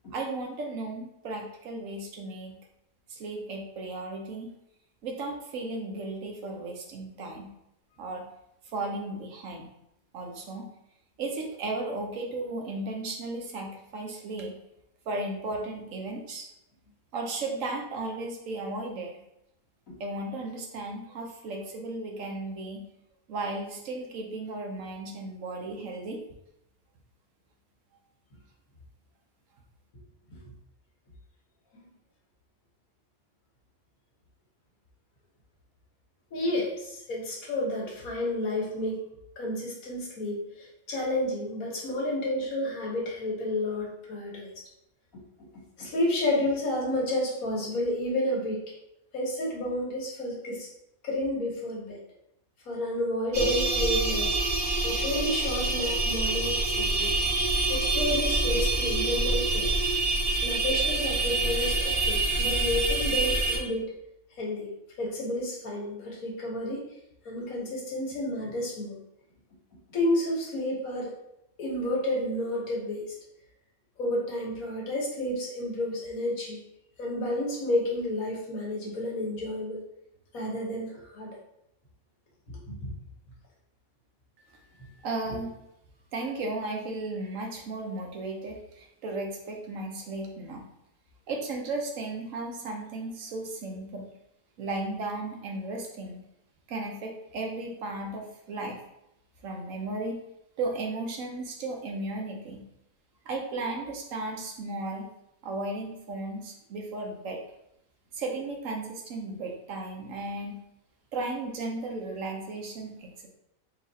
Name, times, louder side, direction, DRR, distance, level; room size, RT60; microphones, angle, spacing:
voice 1, 0.1-2.6 3.1-4.5 5.0-7.5 8.0-8.3 8.7-9.7 10.1-10.7 11.2-14.6 15.1-16.5 17.1-19.2 20.0-22.8 23.3-26.2 84.5-85.5 86.1-90.7 91.3-94.1 94.6-96.2 96.7-98.8 99.4-100.2 100.6-102.7 103.3-105.1 105.4-107.4 108.1-110.6 111.1-113.3, right 2 dB, 70° right, 1 dB, 1.1 m, -35 dB
voice 2, 36.3-39.0 39.4-44.5 45.8-48.6 49.1-50.7 51.0-52.0 52.6-54.4 54.8-57.1 57.7-59.7 60.4-63.8 64.3-64.7 65.0-66.8 67.2-69.0 69.9-71.1 71.6-73.1 74.0-76.6 77.0-79.8 80.3-81.4 82.5-82.9, left 1 dB, 80° left, -3 dB, 1.7 m, -30 dB
sound 1, 53.3-63.6, right 2 dB, 35° right, 0.9 m, -26 dB
4.1 x 2.8 x 4.0 m, 0.81 s
omnidirectional pair, 1.5 m